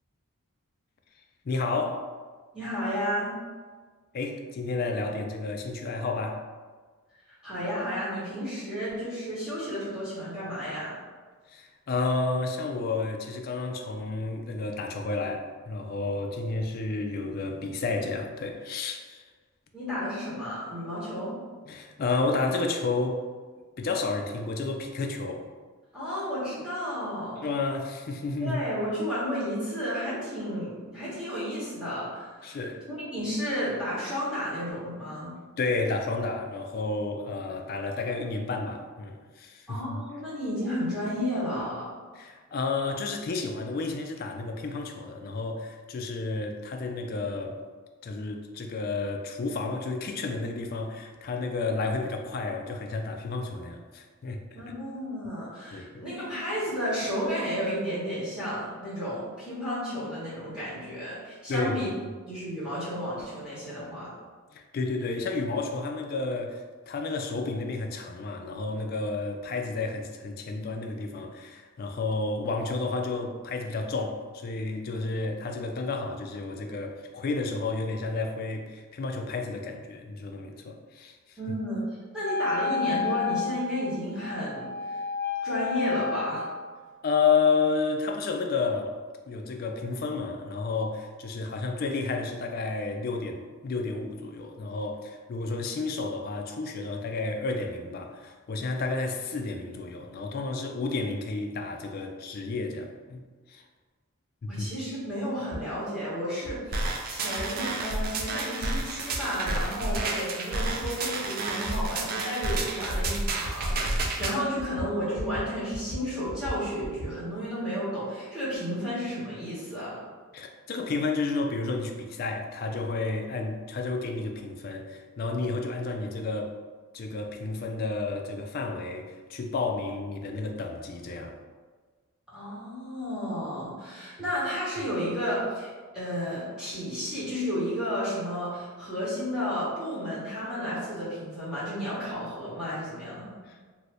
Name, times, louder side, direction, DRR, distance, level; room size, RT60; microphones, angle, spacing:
voice 1, 1.4-2.1 4.1-6.4 11.5-19.2 21.7-23.2 23.8-25.5 27.4-28.6 32.4-32.8 35.6-40.0 42.2-47.6 48.0-54.6 55.7-56.0 61.5-61.8 64.5-81.6 87.0-89.0 89.3-103.6 104.4-104.7 120.3-126.6 126.9-131.4 143.5-143.7, left 3 dB, 45° left, 4 dB, 0.3 m, -31 dB
voice 2, 2.5-3.4 7.3-10.9 19.7-21.4 25.9-27.4 28.4-32.6 32.9-35.4 39.7-41.9 54.5-61.9 62.2-64.1 81.4-85.0 85.4-86.5 104.5-120.0 132.3-143.3, equal, 5° right, -11 dB, 1.1 m, -32 dB
Wind instrument woodwind instrument, 82.2-86.7, left 5 dB, 60° right, 1.5 m, -31 dB
sound 1, 105.5-105.7 106.4-106.6 107.4-107.5 108.2-108.3 109.1-109.2 109.9-110.0 110.8-110.9 111.6-111.8 112.5-112.6 112.9-113.2 113.4-113.7 114.0-114.3 114.6-115.5 115.7-117.1, equal, 80° right, 1.3 m, -36 dB
sound 2, 106.7-114.3, right 2 dB, 45° right, 0.3 m, -30 dB
2.6 x 2.6 x 3.2 m, 1.4 s
head